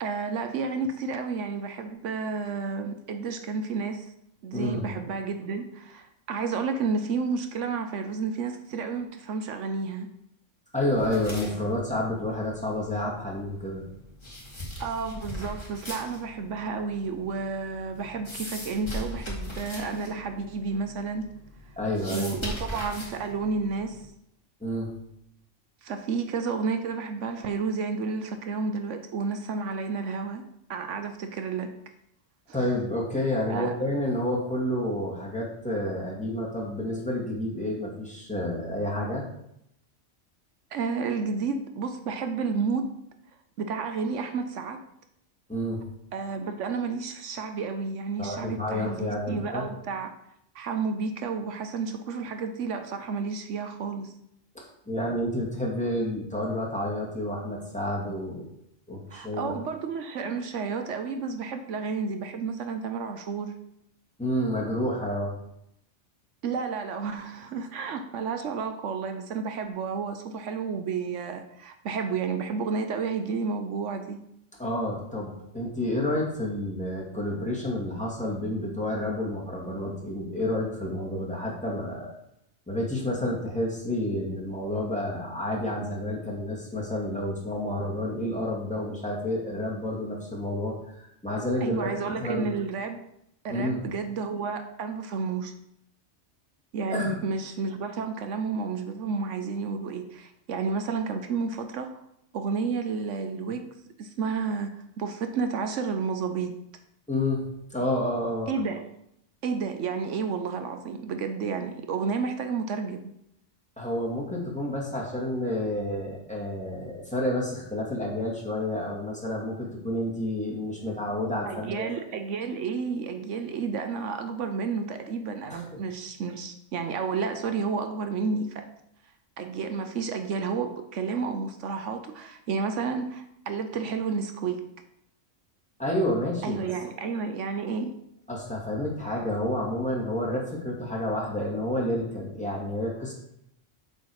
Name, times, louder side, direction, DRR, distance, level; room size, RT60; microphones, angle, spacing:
voice 1, 0.0-4.1 4.4-10.1 14.8-21.3 22.1-24.0 25.8-30.4 30.7-31.7 33.5-33.8 40.7-42.9 43.6-44.8 46.1-50.1 50.5-54.1 59.1-63.5 66.4-74.2 91.6-93.0 93.4-95.5 96.7-101.9 102.3-103.6 104.0-104.7 105.0-106.5 108.5-108.8 109.4-113.0 121.4-128.7 129.4-134.6 136.4-137.9, right 5 dB, 80° right, 7 dB, 1.1 m, -31 dB
voice 2, 4.5-4.8 10.7-13.8 21.8-22.3 24.6-25.0 32.5-39.2 45.5-45.9 48.2-49.7 54.5-58.5 58.9-59.6 64.2-65.3 74.6-82.1 82.7-91.9 92.2-92.5 93.5-93.8 96.9-97.1 107.1-108.5 113.8-121.9 125.5-125.8 135.8-136.6 138.3-143.1, left 1 dB, 5° left, -3 dB, 2.2 m, -30 dB
sound 1, 10.9-24.1, left 1 dB, 20° left, 2.3 m, -40 dB
7.9 x 6.6 x 4.8 m, 0.78 s
omnidirectional pair, 1.3 m